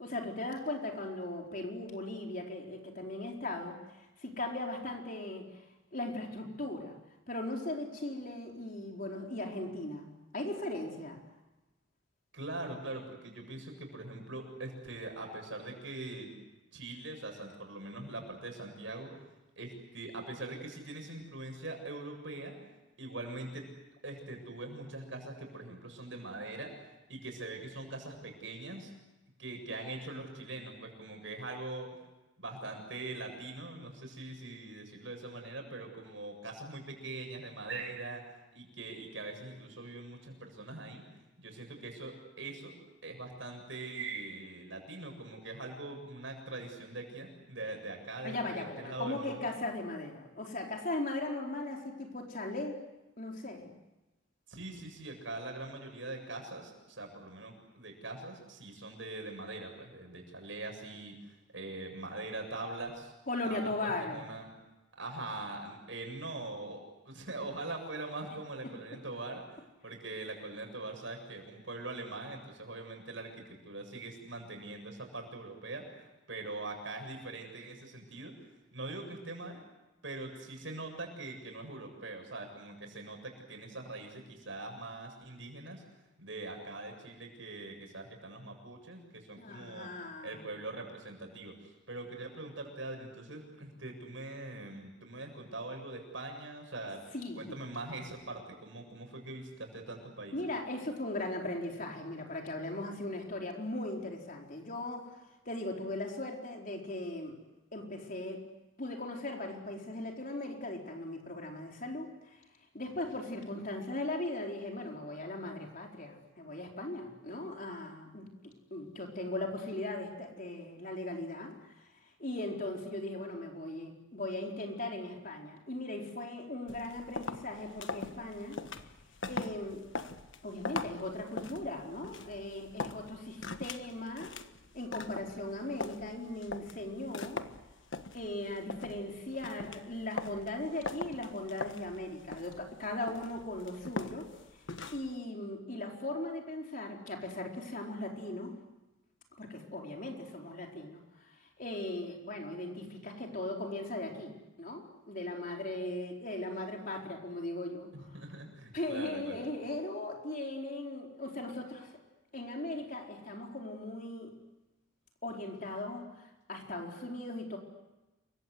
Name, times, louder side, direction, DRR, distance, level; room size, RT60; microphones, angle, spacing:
voice 1, 0.0-5.6 5.9-7.0 7.3-11.2 48.2-52.8 53.2-53.7 63.3-64.3 89.4-90.4 97.1-97.6 100.3-107.4 107.7-108.5 108.8-112.4 112.7-128.6 129.3-129.9 130.4-134.4 134.7-137.4 138.1-144.4 144.9-148.6 149.4-157.9 158.7-161.9 162.3-164.3 165.2-167.6, left 2 dB, 45° left, 1 dB, 4.4 m, -38 dB
voice 2, 12.3-16.3 16.7-19.2 19.6-22.5 23.0-23.7 24.0-28.9 29.4-32.0 32.4-38.2 38.5-41.0 41.4-42.7 43.0-49.5 54.5-63.1 63.4-64.5 65.0-69.4 69.8-78.3 78.7-79.6 80.0-85.8 86.2-89.9 90.2-100.4 157.9-159.4, right 2 dB, 75° right, 3 dB, 7.8 m, -42 dB
sound 1, 126.7-145.2, left 3 dB, 70° left, 1.4 m, -42 dB
28.5 x 24.0 x 8.2 m, 1.0 s
head